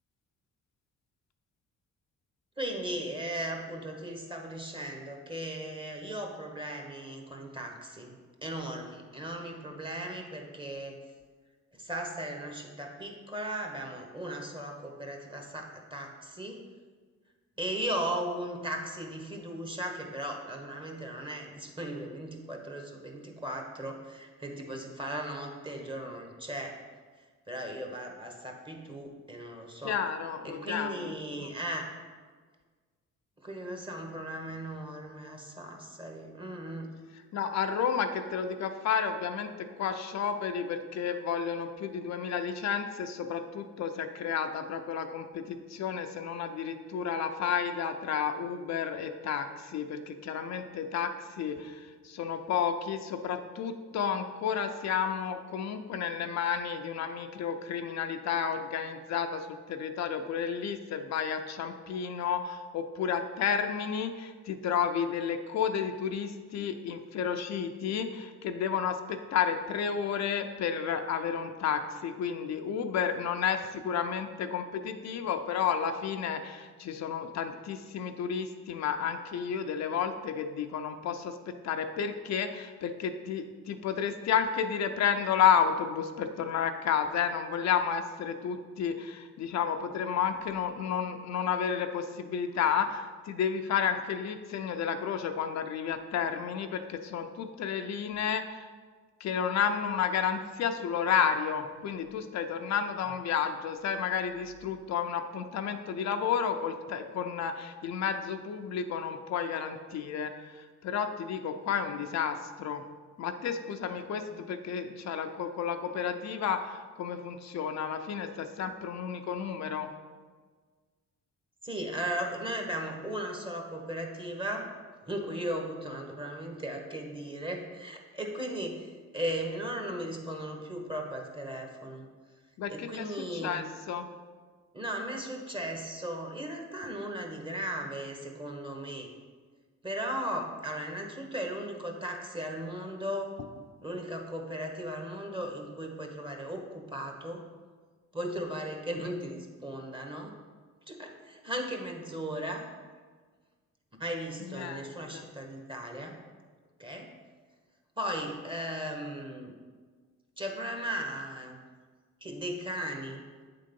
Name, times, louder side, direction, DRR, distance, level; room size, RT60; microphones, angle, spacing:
voice 1, 2.6-8.1 8.4-10.9 11.8-16.6 17.6-26.8 27.5-30.0 30.4-31.9 33.4-36.9 121.6-124.6 125.1-132.1 132.7-133.6 134.7-139.1 139.8-143.3 143.8-147.4 148.1-150.3 150.9-152.6 154.0-156.2 156.8-157.1 158.0-159.5 160.4-161.6 162.2-163.2, right 1 dB, 15° right, 2 dB, 1.2 m, -37 dB
voice 2, 29.8-31.1 31.4-31.5 37.3-98.7 99.2-112.8 113.2-119.9 132.6-134.1 154.4-155.2, left 7 dB, 60° left, 7 dB, 0.6 m, -31 dB
8.2 x 3.8 x 5.3 m, 1.5 s
cardioid pair, 90°, 30 cm